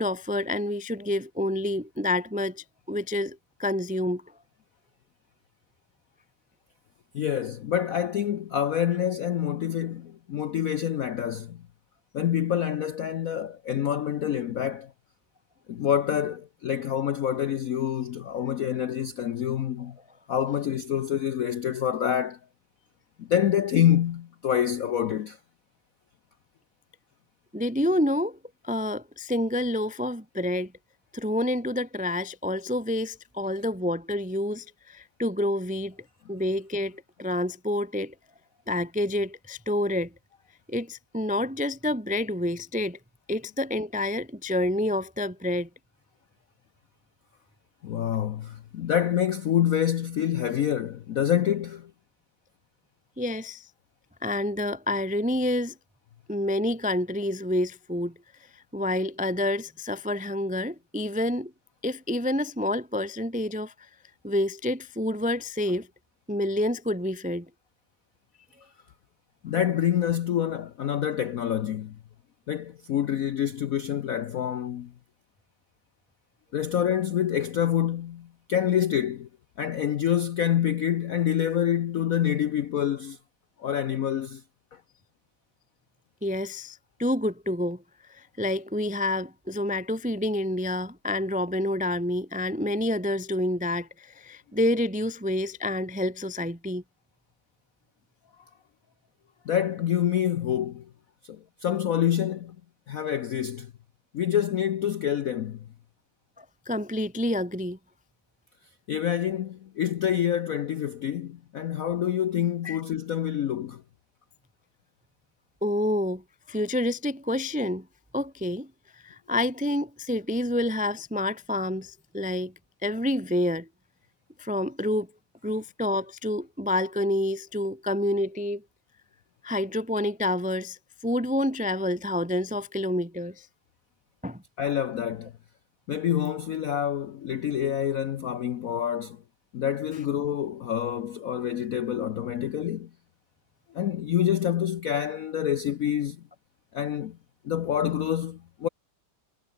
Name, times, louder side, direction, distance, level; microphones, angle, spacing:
voice 1, 0.0-4.2 27.5-28.4 28.6-30.7 31.1-36.0 36.3-38.1 38.7-40.1 40.7-43.0 43.3-45.7 53.2-53.7 54.2-55.7 56.3-58.1 58.5-61.5 61.8-63.7 64.2-65.9 66.3-67.5 86.2-87.8 88.1-96.8 106.4-107.8 112.6-112.8 115.6-116.2 116.5-117.9 118.1-118.7 118.9-122.5 122.8-123.7 124.4-125.1 125.4-128.6 129.4-130.8 131.0-133.5 134.2-134.4, left 1 dB, 10° right, 0.3 m, -28 dB
voice 2, 7.1-11.6 12.1-14.9 15.7-20.0 20.3-22.4 23.2-25.4 47.8-51.9 69.4-72.0 72.5-74.9 76.5-79.3 79.6-83.2 83.6-84.4 84.7-84.8 99.4-100.9 101.2-102.6 102.9-103.7 104.1-105.7 108.9-113.8 134.6-135.3 135.9-139.2 139.5-142.9 143.7-146.2 146.7-147.2 147.4-148.7, left 10 dB, 70° left, 0.8 m, -27 dB
omnidirectional pair, 2.3 m